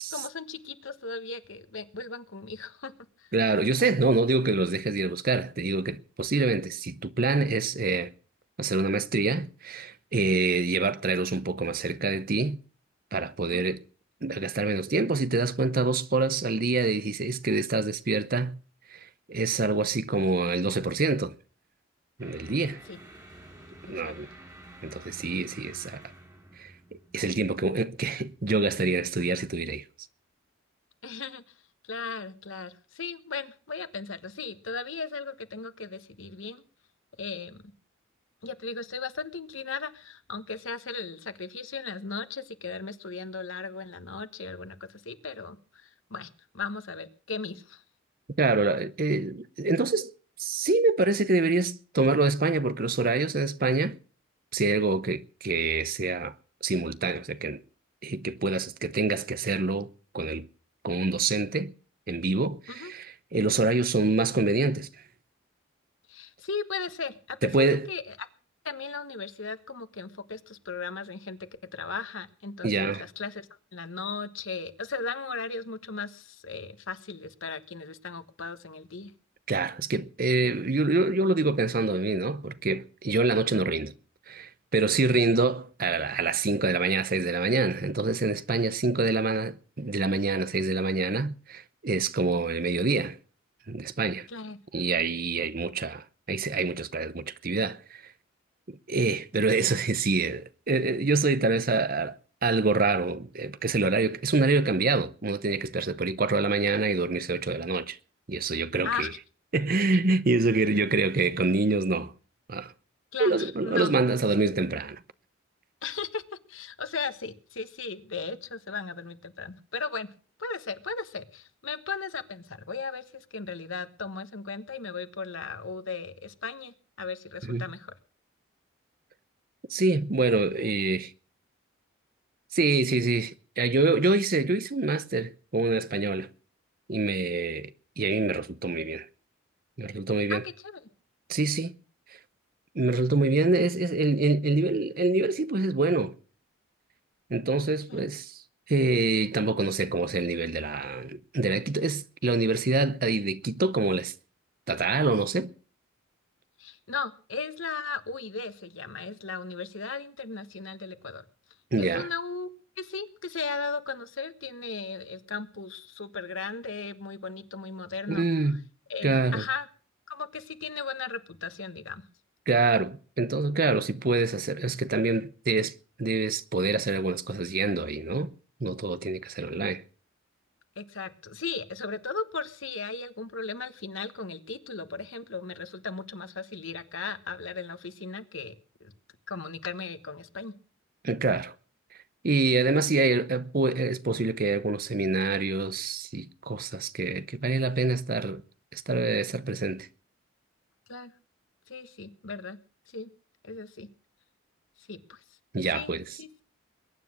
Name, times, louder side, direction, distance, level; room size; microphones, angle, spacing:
voice 1, 0.1-2.9 13.5-13.8 22.9-23.0 24.0-24.1 31.0-31.4 31.9-36.6 37.2-37.6 38.4-44.8 45.0-45.6 45.8-46.3 46.5-47.8 62.7-62.9 66.1-68.0 68.6-71.4 71.7-73.5 73.7-79.1 83.6-83.7 94.3-94.6 99.6-99.8 108.8-109.2 113.1-114.0 115.8-116.2 116.5-120.1 120.4-127.9 140.3-140.8 147.9-148.1 156.6-161.2 161.8-162.5 162.8-168.2 168.9-169.7 170.1-172.0 180.8-188.5 188.8-188.9 189.3-190.5 200.9-201.1 201.7-202.6 202.9-203.1 203.4-203.9 204.9-205.2 205.7-205.9 206.2-206.3, left 5 dB, 85° left, 1.4 m, -36 dB
voice 2, 3.3-8.1 8.6-12.6 13.1-13.8 14.2-18.6 18.9-19.0 19.3-21.3 22.2-22.8 23.9-24.3 24.8-26.0 26.6-26.7 27.1-29.8 48.4-50.1 50.4-54.0 54.5-56.3 56.6-57.6 58.0-59.9 60.1-60.5 60.8-61.7 62.1-64.9 67.4-67.8 72.6-73.0 79.5-83.9 84.3-93.2 93.7-94.3 94.7-98.0 98.7-108.0 108.3-109.1 109.5-112.1 112.5-112.7 113.2-115.0 127.4-127.7 129.7-131.1 132.5-136.3 136.9-137.7 138.0-139.1 139.8-140.4 141.3-141.7 142.7-146.1 147.3-148.4 148.7-154.1 154.7-155.5 161.7-162.1 168.1-168.6 169.0-169.4 172.5-175.7 176.0-178.3 178.6-179.8 191.0-191.5 192.2-198.4 198.7-199.9 205.5-206.0, right 3 dB, 45° right, 0.8 m, -26 dB
sound 1, 22.2-28.6, right 1 dB, 15° right, 4.2 m, -50 dB
22.0 x 9.7 x 6.4 m
head